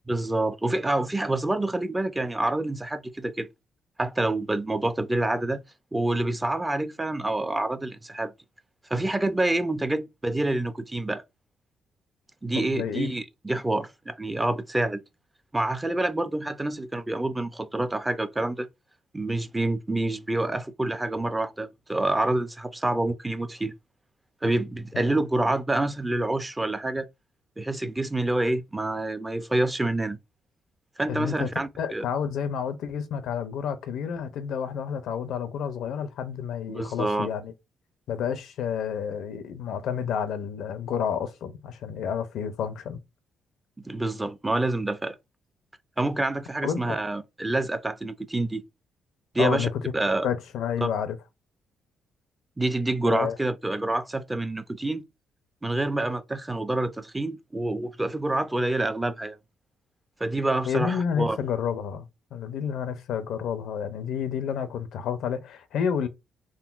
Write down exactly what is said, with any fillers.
بالظبط. وفي آه، وفي بس برضه خليك بالك يعني اعراض الانسحاب دي كده كده، حتى لو بد- موضوع تبديل العاده ده، واللي بيصعبها عليك فعلا او اعراض الانسحاب دي. ففي حاجات بقى ايه، منتجات بديله للنيكوتين بقى، دي طب زي ايه، ايه؟ دي دي حوار يعني اه بتساعد. مع خلي بالك برضه، حتى الناس اللي كانوا بيقوموا من المخدرات او حاجه والكلام ده، مش بي مش بيوقفوا كل حاجه مره واحده، اعراض الانسحاب صعبه وممكن يموت فيها. فبتقللوا الجرعات بقى مثلا للعشر ولا حاجه، بحيث الجسم اللي هو ايه ما ما يفيصش مننا. فانت اللي انت مثلا في عندك. هتبدأ تعود زي ما عودت جسمك على الجرعة الكبيرة، هتبدأ واحدة واحدة تعود على جرعة صغيرة لحد ما ي- خلاص بالظبط. يعني ما بقاش آه، معتمد على الجرعة أصلا عشان يعرف يفانكشن. بالظبط، ما هو لازم ده فعلا. فممكن عندك في حاجه طب انت، اسمها اللزقه بتاعت النيكوتين دي، دي يا اه باشا نيكوتين بتبقى، باتش، ايوه طب عارفها. دي تديك جرعات آه، كده، بتبقى جرعات ثابته من النيكوتين، من غير بقى ما تتخن وضرر التدخين، و- وبتبقى في جرعات قليله اغلبها يعني. فدي بقى هي دي اللي بصراحه انا نفسي حوار. اجربها، انا دي اللي انا نفسي اجربها يعني، دي دي اللي انا كنت حاطط عليها، هي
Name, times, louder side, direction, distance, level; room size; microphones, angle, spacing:
voice 1, 0.1-3.5 4.0-5.6 5.9-8.3 8.9-11.2 12.4-15.0 15.5-18.7 19.1-23.7 24.4-27.1 27.6-30.2 31.0-32.0 36.7-37.3 43.8-45.2 46.0-48.6 49.3-49.7 49.9-50.3 50.8-50.9 52.6-55.0 55.6-59.4 60.2-61.4, right 2 dB, 15° right, 0.4 m, -27 dB
voice 2, 12.5-13.1 24.9-25.2 31.1-31.5 31.8-37.5 38.1-43.0 46.6-47.0 49.4-49.8 50.2-51.2 53.1-53.4 60.6-62.1 62.3-66.1, left 8 dB, 80° left, 0.5 m, -30 dB
3.7 x 2.1 x 2.4 m
cardioid pair, 90°, 0 cm